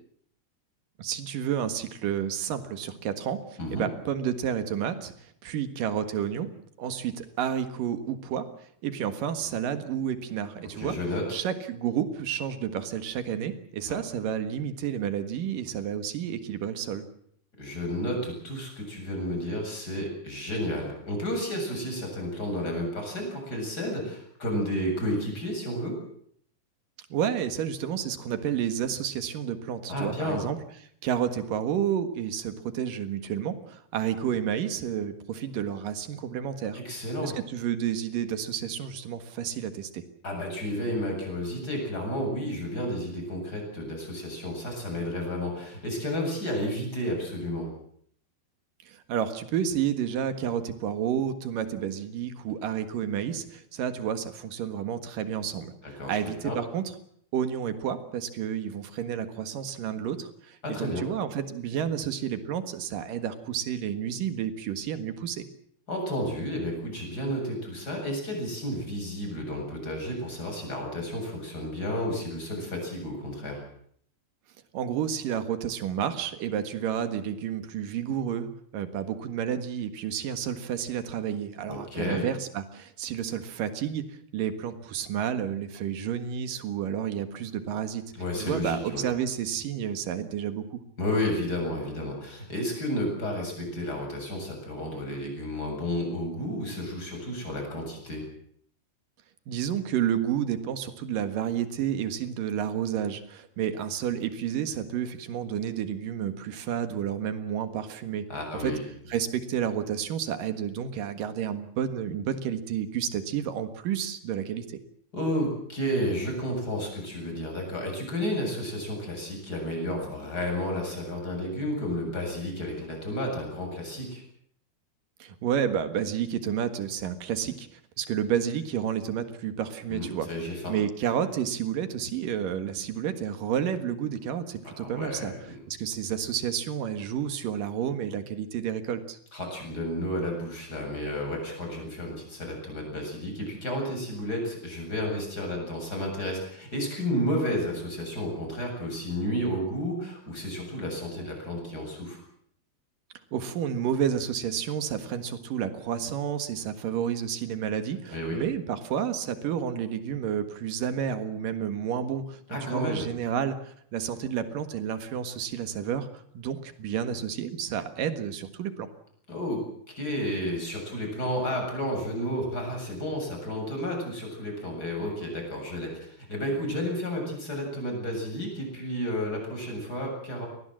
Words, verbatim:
Si tu veux un cycle simple sur quatre ans, eh ben, Mmh. pommes de terre et tomates, puis carottes et oignons, ensuite haricots ou pois, et puis enfin salade ou épinards. Et tu OK, vois, je note. chaque groupe change de parcelle chaque année, et ça, ça va limiter les maladies et ça va aussi équilibrer le sol. Je note tout ce que tu viens de me dire, c'est génial. On peut aussi associer certaines plantes dans la même parcelle pour qu'elles s'aident, comme des coéquipiers si on veut? Ouais, et ça justement, c'est ce qu'on appelle les associations de plantes. Tu Ah vois, par bien, exemple, carottes et poireaux, ils se protègent mutuellement. Haricots et maïs euh, profitent de leurs racines complémentaires. Est-ce que excellent. tu veux des idées d'associations justement faciles à tester? Ah bah tu éveilles ma curiosité, clairement oui, je veux bien des idées concrètes d'association, ça, ça m'aiderait vraiment. Est-ce qu'il y en a aussi à éviter absolument? Alors, tu peux essayer déjà carottes et poireaux, tomates et basilic ou haricots et maïs. Ça, tu vois, ça fonctionne vraiment très bien ensemble. D'accord, À je éviter par retiens. contre, oignons et pois, parce qu'ils vont freiner la croissance l'un de l'autre. Ah Et très donc, tu bien. vois, en fait, bien associer les plantes, ça aide à repousser les nuisibles et puis aussi à mieux pousser. Entendu, eh bien, écoute, j'ai bien noté tout ça. Est-ce qu'il y a des signes visibles dans le potager pour savoir si la rotation fonctionne bien ou si le sol fatigue au contraire? En gros, si la rotation marche, eh ben, tu verras des légumes plus vigoureux, euh, pas beaucoup de maladies, et puis aussi un sol facile à travailler. Alors, Ok, à l'inverse, bah, si le sol fatigue, les plantes poussent mal, euh, les feuilles jaunissent, ou alors il y a plus de parasites. ouais, Tu c'est vois, bah, logique, ouais. observer ces signes, ça aide déjà beaucoup. Oui, oui, évidemment, évidemment. Est-ce que ne pas respecter la rotation, ça peut rendre les légumes moins bons au goût ou ça joue surtout sur la quantité? Disons que le goût dépend surtout de la variété et aussi de l'arrosage. Mais un sol épuisé, ça peut effectivement donner des légumes plus fades ou alors même moins parfumés. En Ah fait, oui, respecter la rotation, ça aide donc à garder un bon- une bonne qualité gustative en plus de la qualité. ok, je comprends ce que tu veux dire, d'accord. Et tu connais une association classique qui améliore vraiment la saveur d'un légume, comme le basilic avec la tomate, un grand classique? Ouais, bah, basilic et tomates, c'est un classique, parce que le basilic, il rend les tomates plus parfumées, tu Hmm, ça y est, vois. j'ai faim. Mais carottes et ciboulette aussi, euh, la ciboulette, elle relève le goût des carottes, c'est plutôt Ah pas mal ça, ouais. parce que ces associations, elles jouent sur l'arôme et la qualité des récoltes. Ah, tu me donnes l'eau à la bouche là, mais heu, ouais, je crois que je vais me faire une petite salade tomate basilic et puis carottes et ciboulette, je vais investir là-dedans, ça m'intéresse. Est-ce qu'une mauvaise association, au contraire, peut aussi nuire au goût ou c'est surtout la santé de la plante qui en souffre? Au fond, une mauvaise association, ça freine surtout la croissance et ça favorise aussi les maladies, Eh mais oui. parfois, ça peut rendre les légumes euh, plus amers ou même moins bons. Donc, Ah tu vois, quand en même! général, la santé de la plante, elle influence aussi la saveur, donc bien associé, ça aide sur tous les plans. OK, sur tous les plans. Ah, plan, jeu de mots. Ah, ah, c'est bon ça, plan de tomate ou sur tous les plans? Mais OK, d'accord, je l'ai. Eh ben, écoute, j'allais me faire ma petite salade tomate basilic et puis, heu, la prochaine fois, carottes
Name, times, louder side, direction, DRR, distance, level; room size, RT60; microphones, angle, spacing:
voice 1, 1.0-6.5 6.8-11.0 11.3-17.1 27.1-30.6 31.0-36.8 37.2-40.0 48.8-56.9 57.3-65.4 74.7-88.0 88.3-90.8 99.5-108.3 108.6-108.7 109.1-114.8 125.2-130.3 130.7-135.3 135.7-139.2 153.3-168.9, right 9 dB, 65° right, 9 dB, 3.1 m, -30 dB
voice 2, 10.8-11.4 13.9-14.0 17.6-26.0 29.9-30.4 36.7-37.3 40.2-47.7 56.0-56.6 60.6-61.0 65.9-73.6 81.7-82.3 88.1-89.0 91.0-98.2 108.3-108.8 115.1-124.2 129.9-130.7 134.6-135.6 139.3-152.2 158.1-158.4 162.5-163.1 169.3-180.5, equal, 20° left, 2 dB, 8.1 m, -31 dB
24.0 x 19.0 x 7.7 m, 0.66 s
omnidirectional pair, 4.6 m